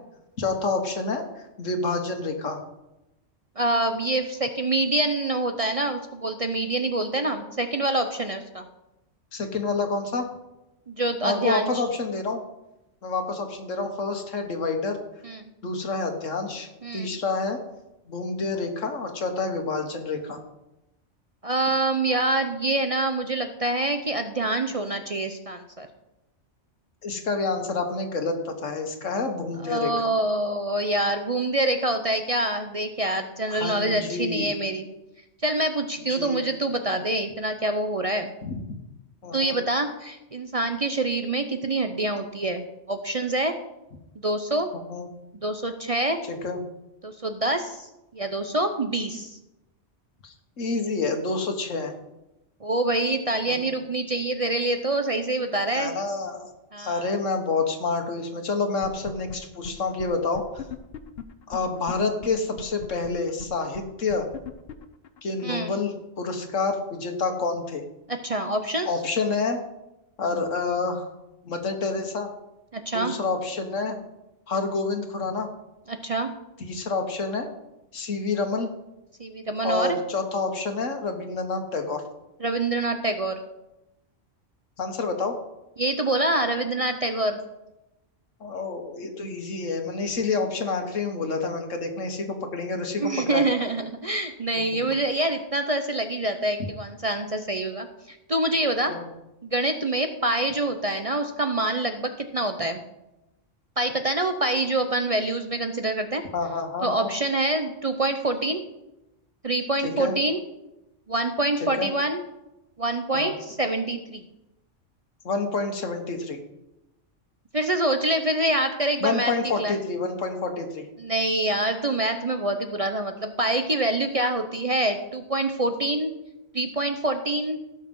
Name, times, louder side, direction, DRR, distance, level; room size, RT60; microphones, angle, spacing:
voice 1, 0.4-1.2 1.6-2.6 9.3-10.3 11.2-12.4 13.0-15.0 15.6-17.6 18.1-20.4 27.0-30.1 33.5-34.6 36.1-36.4 38.4-38.6 39.2-39.6 44.9-45.1 46.2-46.6 50.2-51.9 53.5-53.6 55.7-56.5 56.8-60.6 61.5-64.3 65.2-67.8 68.9-69.6 70.2-71.1 71.4-72.3 72.9-74.0 74.5-75.5 76.6-77.5 77.9-78.7 79.6-82.0 84.8-85.3 88.4-93.4 98.8-99.1 106.3-107.1 109.8-110.1 111.6-111.9 113.1-113.3 115.3-116.4 119.0-120.8, left 4 dB, 80° left, 5 dB, 1.8 m, -28 dB
voice 2, 3.6-8.7 10.9-11.7 15.2-15.5 16.8-17.1 21.4-25.9 29.6-34.9 35.4-38.3 39.3-43.6 44.2-44.7 45.4-46.3 47.0-49.4 52.6-56.0 56.7-57.1 65.4-65.7 68.1-69.0 72.7-73.1 75.9-76.3 79.2-80.0 82.4-83.4 85.8-87.4 93.0-98.9 99.4-102.8 103.8-106.2 106.8-108.6 109.4-110.4 111.1-112.2 112.8-114.2 117.5-119.3 119.6-119.8 121.0-126.2 126.5-127.6, right 2 dB, 35° right, 7 dB, 0.7 m, -26 dB
sound 1, 58.8-59.4 59.6-59.7 60.0-60.1 60.3-61.9 62.2-62.3 62.6-65.5, left 7 dB, 55° left, 1.0 m, -37 dB
16.5 x 6.5 x 5.5 m, 0.94 s
omnidirectional pair, 1.3 m